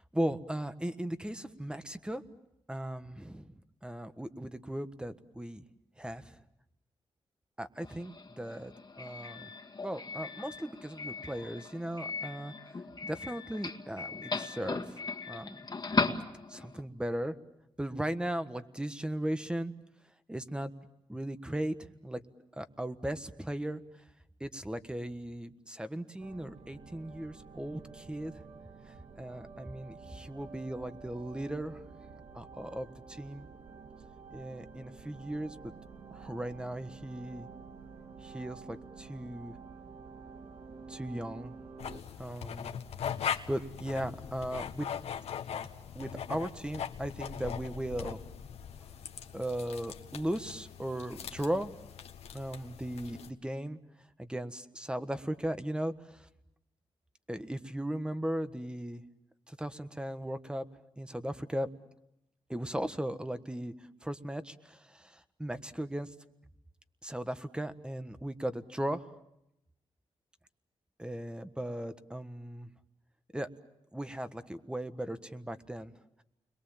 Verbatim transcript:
Well, uh, in, in the case of Mexico, um, uh, w- with the group that we have, I, I think that uh, well, uh, mostly because of the players, you know, uh, definitely uh, we deserve um, something better. But right now, like this generation, is not really great. Like uh, our best player, it's like a seventeen or eighteen years old kid. Uh, I mean, he will be like the leader uh, of the team in, in a few years. But right now, he he is like too too young. Um, but yeah, uh, with with our team, I think that we will uh, lose or draw um, the the game against South Africa. You know, I- if you remember the twenty ten World Cup in South Africa, it was also uh, like the first match, Mexico against South Africa, and we got a draw. Uh, but um, yeah, we had like a way better team back then.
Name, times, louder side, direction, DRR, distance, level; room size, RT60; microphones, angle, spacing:
voice 1, 0.1-2.2 2.7-5.7 6.0-6.4 7.6-8.7 9.0-9.5 9.8-15.0 15.2-15.6 16.5-17.3 17.8-19.7 20.3-20.7 21.1-22.2 22.6-23.8 24.4-28.3 28.9-31.8 32.3-33.5 34.3-35.7 36.1-37.5 38.2-39.5 40.9-41.5 42.2-42.8 43.2-45.2 45.5-45.7 45.9-48.2 49.3-51.7 52.3-53.8 54.2-56.3 57.3-59.0 59.5-60.7 61.0-61.7 62.5-63.7 64.0-66.1 67.0-69.1 71.0-72.7 73.3-73.5 73.9-75.9, right 1 dB, 10° right, 10 dB, 1.5 m, -37 dB
Doorbell, 7.8-16.8, left 3 dB, 40° left, 2.0 m, -38 dB
sound 1, 26.2-42.0, right 5 dB, 65° right, 1.8 m, -50 dB
sound 2, 41.8-53.3, left 8 dB, 85° left, 1.5 m, -40 dB
29.5 x 22.5 x 7.3 m, 0.84 s
cardioid pair, 70°, 11 cm